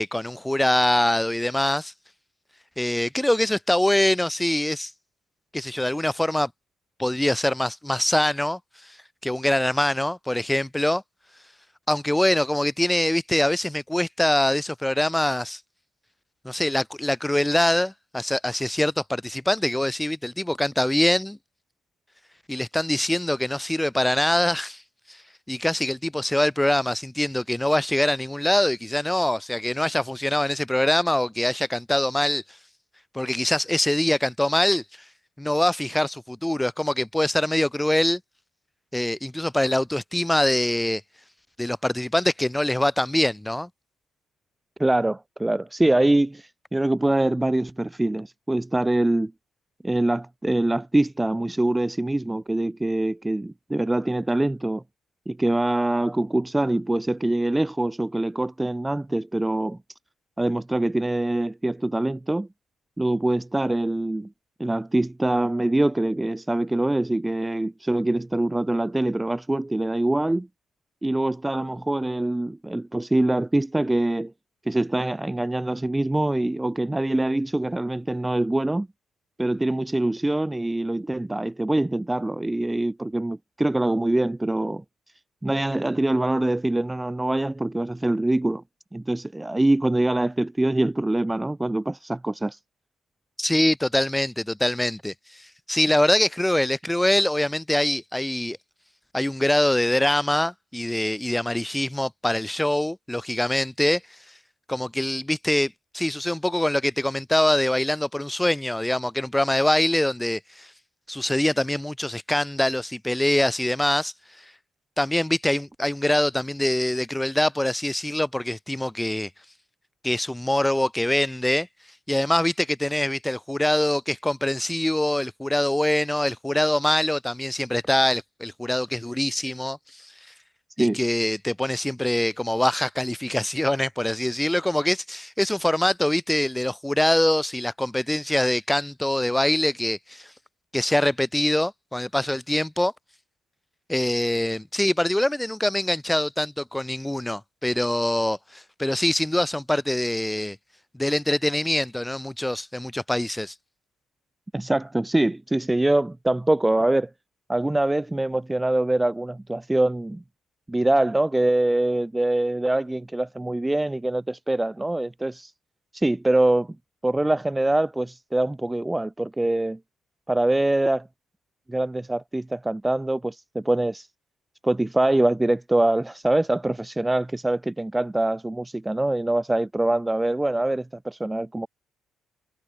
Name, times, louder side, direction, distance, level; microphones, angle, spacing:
voice 1, 0.0-1.9 2.8-4.9 5.5-6.5 7.0-9.0 9.2-11.0 11.9-15.6 16.4-21.4 22.5-24.8 25.1-25.2 25.5-32.4 33.1-34.8 35.4-38.2 38.9-41.0 41.6-43.7 93.4-98.6 99.1-104.0 104.7-110.7 111.1-114.1 115.0-119.3 120.0-121.7 122.1-130.1 130.8-140.3 140.7-142.9 143.9-150.6 150.9-153.5, left 1 dB, 5° left, 6.6 m, -24 dB
voice 2, 44.8-49.3 49.8-54.8 55.3-59.8 60.4-62.5 63.0-64.3 64.6-70.5 71.0-74.3 74.7-78.9 79.4-84.8 85.4-88.6 88.9-92.6 130.8-131.0 154.5-157.1 157.5-160.2 160.7-165.5 165.9-166.8 167.0-169.8 170.3-171.1 171.7-174.1 174.6-181.7, right 1 dB, 10° right, 3.4 m, -24 dB
cardioid pair, 90°, 0 cm